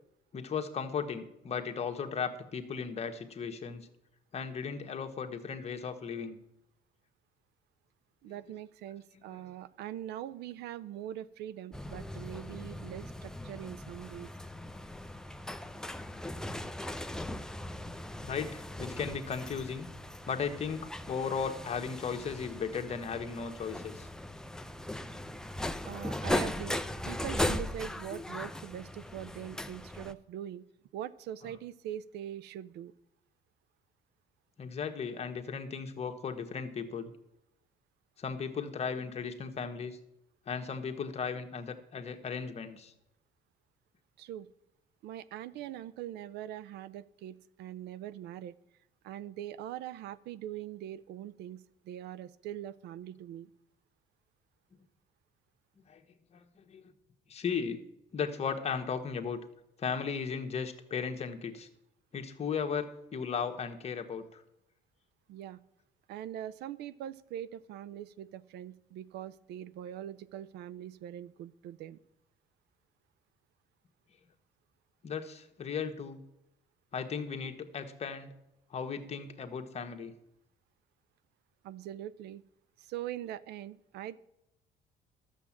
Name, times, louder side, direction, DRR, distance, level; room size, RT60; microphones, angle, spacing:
voice 1, 0.3-3.9 4.3-6.4 9.3-9.4 18.2-19.9 20.3-24.1 34.6-37.1 38.2-40.0 40.5-42.9 55.9-56.0 56.3-56.8 57.3-57.8 58.1-59.4 59.8-61.7 62.1-64.4 75.0-76.2 76.9-78.3 78.7-80.1, left 6 dB, 40° left, 6 dB, 1.4 m, -36 dB
voice 2, 8.2-14.3 25.8-26.8 27.1-30.6 30.9-32.9 44.2-44.5 45.0-48.5 49.0-53.5 65.3-65.6 66.1-72.0 81.6-82.4 82.8-84.2, right 11 dB, 80° right, 18 dB, 0.6 m, -42 dB
sound 1, 11.7-30.1, left 1 dB, 5° left, 0.5 m, -38 dB
12.0 x 7.4 x 7.3 m, 0.83 s
cardioid pair, 110°, 17 cm